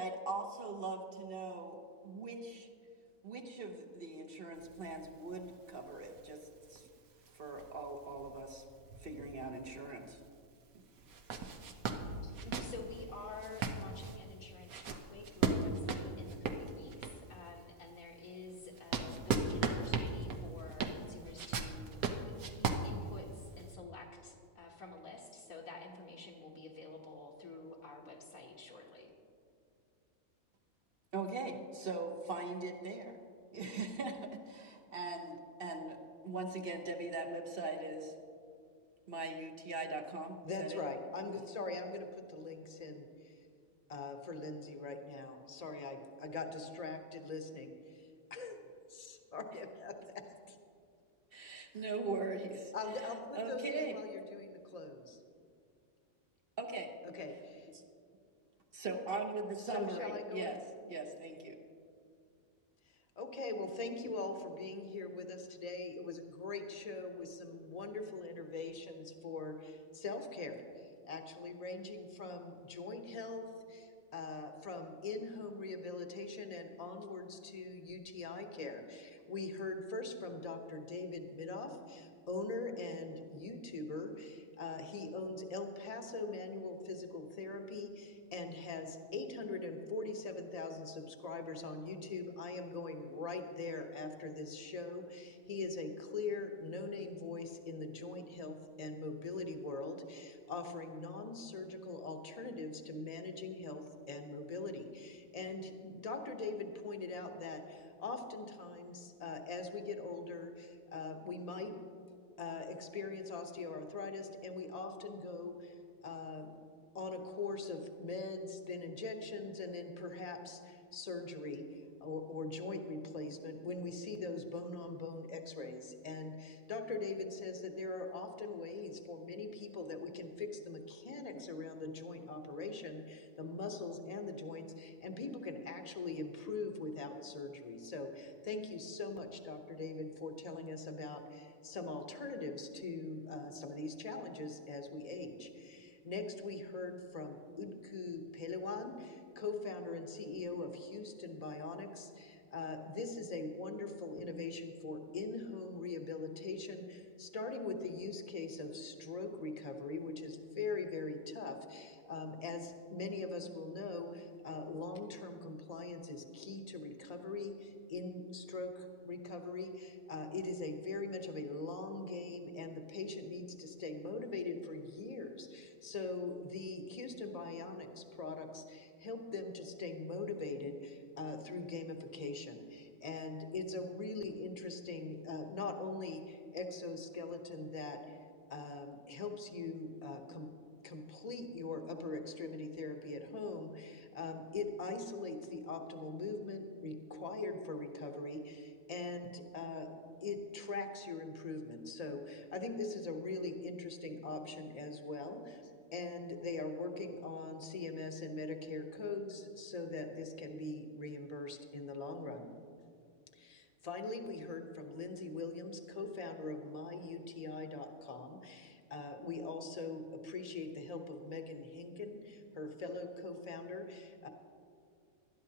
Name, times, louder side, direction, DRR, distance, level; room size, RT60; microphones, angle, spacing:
voice 1, 0.0-2.7 3.2-6.4 6.7-6.9 7.3-8.6 9.0-10.2 31.1-33.2 33.5-36.0 36.2-38.1 39.1-40.8 51.3-52.7 53.0-53.1 53.3-54.0 56.6-56.9 58.7-61.6, right 3 dB, 45° right, 3 dB, 1.0 m, -41 dB
sound 1, 4.6-9.9 10.3-10.4 11.0-17.4 17.9-23.7, right 4 dB, 90° right, 1.3 m, -38 dB
voice 2, 12.2-29.1, left 3 dB, 75° left, -2 dB, 1.5 m, -50 dB
voice 3, 40.4-43.4 43.9-48.6 48.9-50.6 51.4-51.5 52.7-55.2 57.1-57.7 59.6-60.5 62.9-111.7 112.4-116.5 116.9-190.5 190.8-199.9 200.2-212.5 213.3-224.3, left 3 dB, 30° left, 5 dB, 0.9 m, -42 dB
20.0 x 12.0 x 2.8 m, 2.3 s
omnidirectional pair, 1.5 m